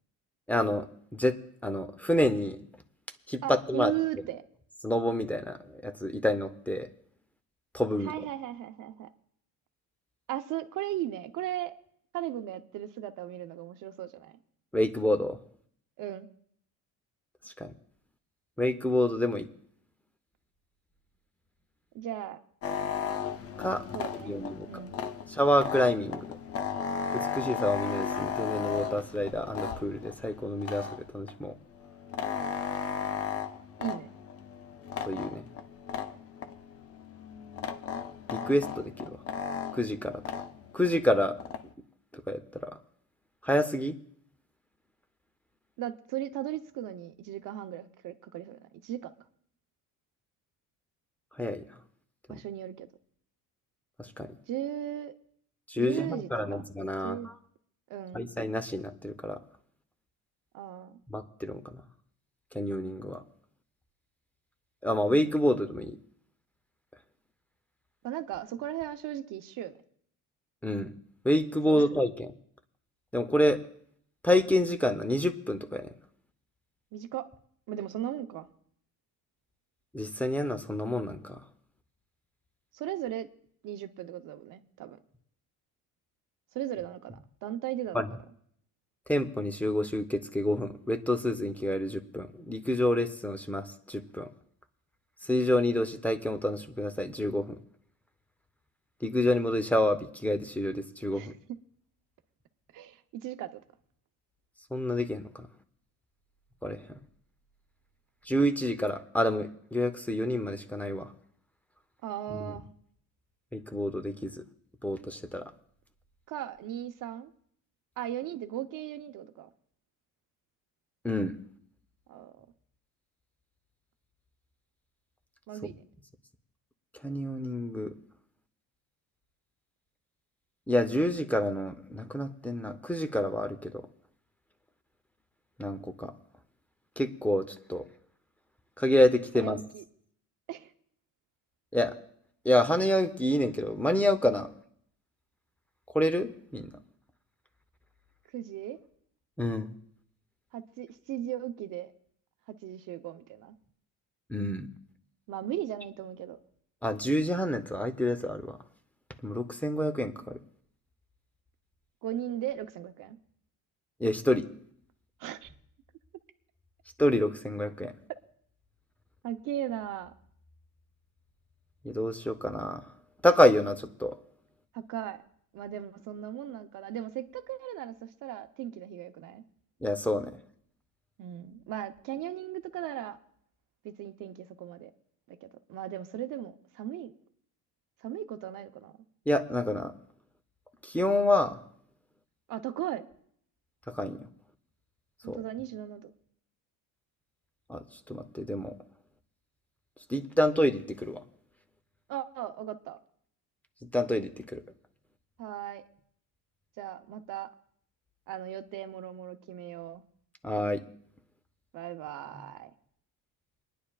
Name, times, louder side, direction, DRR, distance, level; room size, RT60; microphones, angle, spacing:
voice 1, 0.5-0.9 1.1-2.6 3.3-3.9 4.8-6.9 7.7-8.1 14.7-15.4 17.6-17.7 18.6-19.5 23.6-23.8 24.2-24.7 25.3-26.3 27.1-31.5 35.1-35.4 38.3-39.2 39.7-40.2 40.7-41.4 42.1-42.7 43.4-43.9 51.4-51.6 54.0-54.3 55.7-57.2 58.1-59.4 61.1-61.8 62.5-63.2 64.8-66.0 70.6-70.9 71.2-72.3 73.1-73.6 74.2-75.9 79.9-81.4 87.9-88.0 89.1-94.3 95.2-97.6 99.0-101.3 104.7-105.5 106.6-106.8 108.3-111.1 112.5-112.6 113.5-114.4 114.8-115.5 121.0-121.4 125.6-125.7 127.0-127.9 130.7-133.8 135.6-136.1 137.0-137.9 138.8-139.6 141.7-141.9 142.4-144.5 145.9-146.7 149.4-149.7 154.3-154.7 156.8-158.6 159.2-160.4 164.0-164.5 167.0-167.9 171.8-172.9 173.2-174.2 179.8-180.4 189.3-189.9 190.8-191.6 193.9-194.2 195.3-195.4 197.7-198.7 200.1-201.2 203.9-204.6 210.4-210.8, left 1 dB, 5° left, 8 dB, 0.7 m, -28 dB
voice 2, 3.4-4.4 8.0-9.1 10.3-11.7 12.1-14.3 16.0-16.3 21.9-22.4 23.9-24.3 24.7-25.0 33.8-34.1 45.8-49.1 52.3-52.9 54.5-55.1 55.8-56.6 57.0-57.3 57.9-58.3 60.5-60.9 68.0-69.7 71.7-71.9 76.9-77.2 77.7-78.5 82.7-83.3 83.6-85.0 86.5-88.0 101.1-101.3 102.7-103.6 112.0-112.6 116.3-117.3 118.0-119.5 122.1-122.5 125.5-125.8 139.3-139.8 140.5-140.7 148.3-148.8 150.5-151.9 152.6-153.5 155.3-156.4 162.0-163.2 165.2-165.5 169.2-170.1 174.7-175.2 175.5-177.9 178.2-179.4 181.2-183.2 183.8-184.9 185.3-187.1 188.0-188.9 192.5-193.0 195.2-196.1 202.1-203.0 205.4-205.8 206.8-207.5 208.3-210.0 211.7-212.7, right 12 dB, 65° right, 9 dB, 0.9 m, -37 dB
sound 1, 22.6-31.3 31.7-41.7, left 7 dB, 45° left, 0.7 m, -36 dB
29.0 x 10.0 x 2.4 m, 0.64 s
cardioid pair, 125°, 34 cm